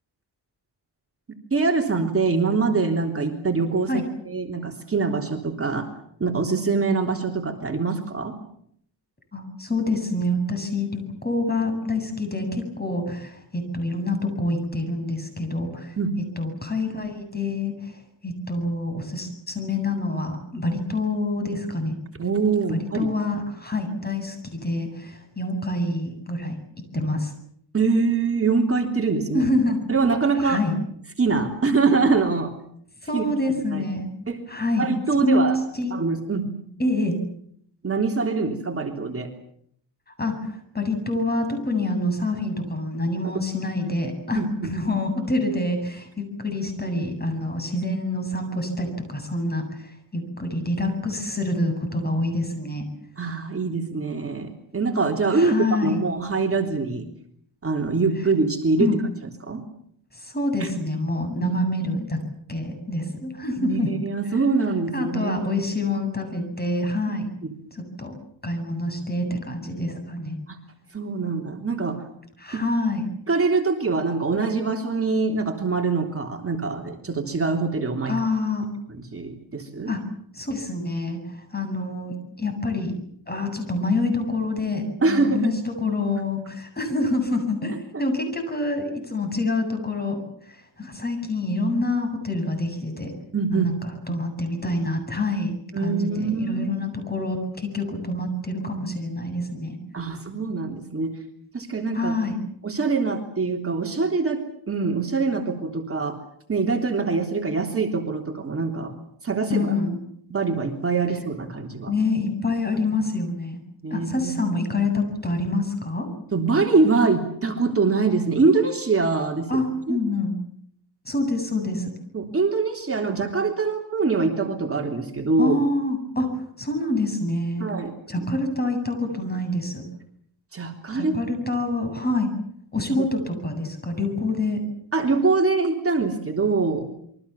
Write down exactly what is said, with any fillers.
ケーアール さんって今までなんか行った旅行先はい。でなんか好きな場所とか、なんかおすすめな場所とかってありますか？あ、そうですね。私、旅行が大好きで、結構、えっと、いろんなとこ行っているんですけど、うん。えっと、海外で、えっと、おすすめなのは、バリ島ですかね。バおー、リ島はい。は、はい、大好きで、よんかいぐらい行ってます。えー、よんかい行ってるんですね。それはなかなか好はい。きな、あの、好きな人そうですじゃない。ね。え、バリはい。その島では、あ、ごめんなさい。うん。ええ、何されるんですか、バリ島で。あ、バリ島は特にあのサーフィンとかも何もしないで、うんあ、うん。あのホテルでゆっくりしたり、あの自然の散歩したりとか、そんなゆっくりリラックスすることが多いですね。ああ、いいですね。え、なんか、じゃあ、海とかもはい。もう入らずに、あの、ゆっくりしているって感じなんうん。ですか？そうですね。もう眺めるだけです。ええ、いや、そうなんですあとは美ね。味しいもの食べて、はい。ちょっとお買い物してって感じですかね。そうなんだ。なんか、い行はい。かれるときは、なんか同じ場所になんか泊まるのか、なんかちょっと違うホテルを毎回ってあ感じです。あ、そうですね。あの、やっぱり、あー、ちょっと迷いどころで、お同じところ、でも結局、いつも違うところ、なんか最近いろんなホテルができてて、あ、なんうんか泊まってみたいなって、はい、うん。う感じで、いろいろーん。なところ、結局泊まってるかもしれないですね。あ、そうなんですね。確かになんか、はい。おしゃれなっていうか、おしゃれだ、うん、おしゃれなとことか、ね、意外となんか安いか安いところとかもなんか探せば、うん。バリはいっぱいありそうな感じは。ね、いっぱいありますよね。あ、サチさんもね。行かれたことありますか？と、バリは行ったことないですね。インドネシアですあ、よね。うんうん。そうです、そうです。そうインドネシアのジャカルタの方には行ったことがあるんですけど、ああ、あ、そうなんですね。はい。ジャカルタ行ったことないです。ジャカルジャカルタは、はい。お仕タ、事とかですか？旅行で。あ、旅行で行ったんですけど、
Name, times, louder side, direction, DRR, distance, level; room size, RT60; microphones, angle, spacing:
voice 1, 1.5-5.9 6.2-8.4 16.0-16.1 22.2-23.1 27.7-29.5 29.9-30.6 31.2-32.5 33.1-33.2 33.7-33.9 34.3-34.4 34.8-35.6 35.9-36.5 37.8-39.3 44.4-44.7 53.2-57.1 57.6-58.9 59.4-59.6 60.6-60.7 61.4-61.9 63.6-65.4 67.4-67.5 70.5-70.6 70.9-72.0 72.5-72.6 73.3-78.1 78.9-79.9 85.0-85.5 93.3-93.7 95.7-96.7 99.9-101.1 101.5-102.1 102.6-104.4 104.7-106.2 106.5-108.9 109.2-109.7 110.3-111.9 113.8-114.5 116.3-120.0 122.1-125.6 127.6-128.2 130.5-131.1 133.0-133.1 134.9-136.9, right 4 dB, 30° right, 2 dB, 3.5 m, -24 dB
voice 2, 9.3-16.0 16.4-21.9 22.7-26.6 26.9-27.3 29.3-29.9 30.4-30.7 33.0-34.1 34.5-34.9 35.2-35.9 36.8-37.1 40.2-52.8 55.3-56.0 58.8-59.0 60.1-62.2 62.5-63.9 64.9-67.3 67.7-68.2 68.4-70.3 72.4-73.1 78.0-78.7 79.9-80.0 80.3-82.9 83.3-87.7 88.0-90.2 90.5-93.1 93.5-93.8 94.1-99.8 101.9-102.4 109.5-110.0 111.9-113.6 113.9-116.1 119.5-120.4 121.0-121.9 125.4-127.7 128.1-129.8 130.9-132.3 132.7-134.6, left 2 dB, 20° left, 6 dB, 8.0 m, -26 dB
27.5 x 23.5 x 7.2 m, 0.67 s
wide cardioid pair, 110°, 42 cm